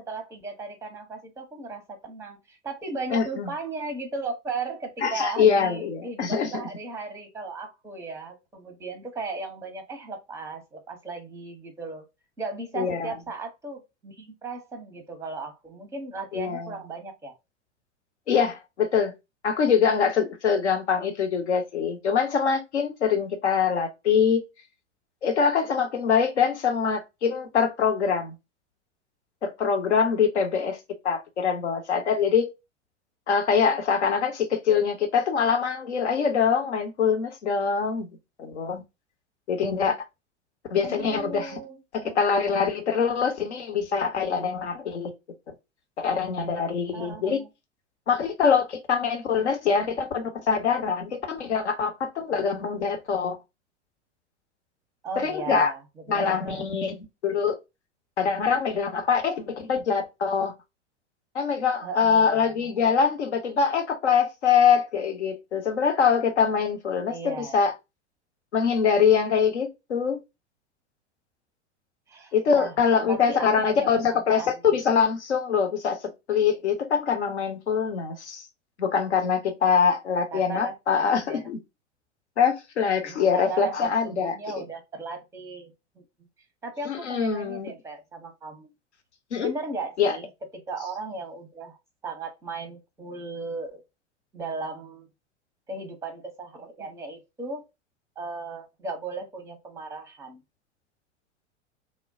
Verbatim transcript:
setelah tiga tarikan nafas itu aku ngerasa tenang. Tapi banyak uh-uh. lupanya gitu loh, Fer, ketika iya, iya. hidup sehari-hari kalau aku ya. Kemudian tuh kayak yang banyak eh lepas, lepas lagi gitu loh. Gak bisa yeah. setiap saat tuh being present gitu kalau aku. Mungkin latihannya yeah. kurang banyak ya. Iya, betul. Aku juga nggak segampang itu juga sih. Cuman semakin sering kita latih, itu akan semakin baik dan semakin terprogram. Terprogram di P B S kita, pikiran bawah sadar. Jadi uh, kayak seakan-akan si kecilnya kita tuh malah manggil, ayo dong mindfulness dong. Gitu. Jadi nggak, biasanya yang udah kita lari-lari terus, ini bisa kayak ada yang narik gitu. Kayak ada yang nyadari. Jadi makanya kalau kita mindfulness ya, kita penuh kesadaran, kita megang apa-apa tuh nggak gampang jatuh. Oh, sering nggak iya. ngalamin dulu, kadang-kadang megang apa, eh tiba-tiba jatuh. Eh megang oh, uh, lagi jalan tiba-tiba eh kepleset kayak gitu. Sebenarnya kalau kita mindfulness iya. tuh bisa menghindari yang kayak gitu. Itu nah, kalau misalnya sekarang aja kalau bisa kepleset tuh bisa langsung loh, bisa split. Itu kan karena mindfulness, bukan karena kita latihan karena apa. Refleks, ya refleksnya ada. Gitu. Udah terlatih. Tapi aku hmm. mau nanya deh, Fer, sama kamu. Benar nggak sih ya. ketika orang yang udah sangat mindful dalam kehidupan kesehariannya itu nggak uh, boleh punya kemarahan?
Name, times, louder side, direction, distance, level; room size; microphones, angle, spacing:
voice 1, 0.1-12.0 12.4-17.3 40.8-42.2 46.9-47.5 55.0-56.6 61.8-62.7 67.1-67.6 72.1-72.8 73.1-73.5 73.8-74.8 80.3-81.4 83.0-86.0 86.6-88.7 89.4-90.3 90.5-91.8 92.0-93.8 94.3-95.1 95.7-97.6 98.2-100.4, right 3 dB, 10° right, 0.7 m, -36 dB
voice 2, 3.1-3.5 5.0-6.6 12.8-13.1 16.3-16.7 18.3-19.1 19.4-24.4 25.2-28.3 29.4-30.8 31.0-32.5 33.3-38.1 38.4-38.8 39.5-40.0 40.7-41.6 42.1-45.1 46.0-47.4 48.1-53.4 55.2-55.7 56.1-57.0 57.2-57.5 58.2-60.5 61.3-67.7 68.5-70.2 72.3-76.0 76.3-78.5 78.8-81.6 82.4-84.3 86.9-87.7 89.3-89.5 90.0-90.2, left 6 dB, 70° left, 0.9 m, -24 dB
3.2 x 2.1 x 2.3 m
figure-of-eight pair, 85°, 36 cm